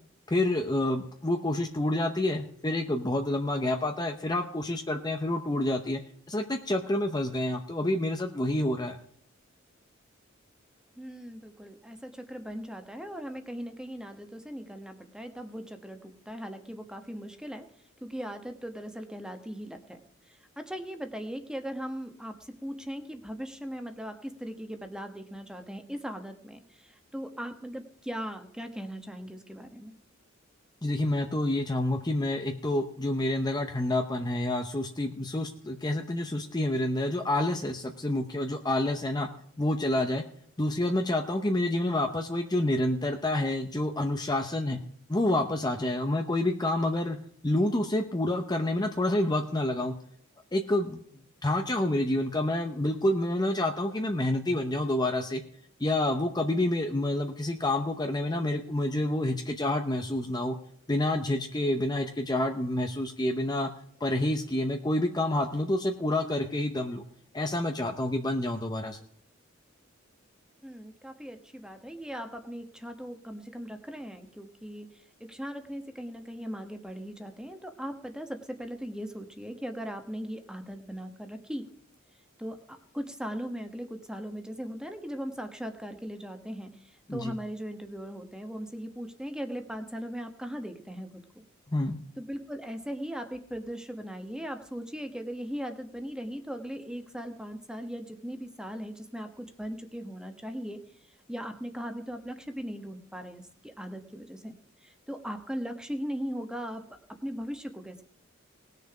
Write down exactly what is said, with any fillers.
फिर अ, वो कोशिश टूट जाती है, फिर एक बहुत लंबा गैप आता है, फिर आप कोशिश करते हैं, फिर वो टूट जाती है। ऐसा लगता है चक्र में फँस गए हैं आप, तो अभी मेरे साथ वही हो रहा है। हुँ, बिल्कुल, ऐसा चक्र बन जाता है और हमें कहीं न कहीं इन आदतों से निकलना पड़ता है, तब वो चक्र टूटता है। हालाँकि वो काफ़ी मुश्किल है, क्योंकि आदत तो दरअसल कहलाती ही लत है। अच्छा, ये बताइए कि अगर हम आपसे पूछें कि भविष्य में मतलब आप किस तरीके के बदलाव देखना चाहते हैं इस आदत में, तो आप मतलब क्या क्या कहना चाहेंगे उसके बारे में? जी देखिए, मैं तो ये चाहूँगा कि मैं एक तो जो मेरे अंदर का ठंडापन है या सुस्ती सुस्त कह सकते हैं, जो सुस्ती है मेरे अंदर, जो आलस है सबसे मुख्य, जो आलस है ना, वो चला जाए। दूसरी बात मैं चाहता हूँ कि मेरे जीवन में वापस वो एक जो निरंतरता है, जो अनुशासन है, वो वापस आ जाए और मैं कोई भी काम अगर लूँ तो उसे पूरा करने में ना थोड़ा-सा भी वक़्त ना लगाऊँ। एक ढाँचा हो मेरे जीवन का, मैं बिल्कुल मैं मैं चाहता हूँ कि मैं मेहनती बन जाऊँ दोबारा से, या वो कभी भी मे मतलब किसी काम को करने में ना मेरे मुझे वो हिचकिचाहट महसूस ना हो। बिना झिझके, बिना हिचकिचाहट महसूस किए, बिना परहेज़ किए मैं कोई भी काम हाथ में लूँ तो उसे पूरा करके ही दम लूँ। ऐसा मैं चाहता हूँ कि बन जाऊँ दोबारा से। हुँ, काफ़ी अच्छी बात है। ये आप अपनी इच्छा तो कम से कम रख रहे हैं, क्योंकि इच्छा रखने से कहीं न कहीं हम आगे बढ़ ही जाते हैं। तो आप पता है सबसे पहले तो ये सोचिए कि अगर आपने ये आदत बनाकर रखी, तो अ, कुछ सालों में, अगले कुछ सालों में जैसे होता है ना कि जब हम साक्षात्कार के लिए जाते हैं, तो जी। हमारे जो इंटरव्यूअर होते हैं वो हमसे ये पूछते हैं कि अगले पाँच सालों में आप कहाँ देखते हैं खुद को? हुँ, तो बिल्कुल ऐसे ही आप एक परिदृश्य बनाइए। आप सोचिए कि अगर यही आदत बनी रही तो अगले एक साल, पाँच साल या जितने भी साल हैं जिसमें आप कुछ बन चुके होना चाहिए, या आपने कहा अभी तो आप लक्ष्य भी नहीं ढूँढ पा रहे हैं इसकी आदत की वज़ह से। तो आपका लक्ष्य ही नहीं होगा, आप अपने भविष्य को कैसे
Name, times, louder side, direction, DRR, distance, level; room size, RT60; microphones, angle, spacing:
voice 1, 0.3-6.0 6.3-9.0 30.8-39.3 39.6-40.2 40.6-44.8 45.1-47.2 47.4-49.9 50.5-51.0 51.4-55.4 55.8-60.5 60.9-63.7 64.0-67.0 67.3-69.0 87.1-87.3 91.7-92.0, left 1 dB, 20° left, 4 dB, 0.8 m, -28 dB
voice 2, 11.0-17.7 18.0-20.0 20.3-29.9 70.6-74.9 75.2-81.6 82.4-86.7 87.1-91.2 92.2-100.8 101.3-104.5 104.8-106.8 107.2-108.0, equal, 5° right, 6 dB, 1.3 m, -39 dB
19.5 x 6.7 x 4.9 m, 0.64 s
head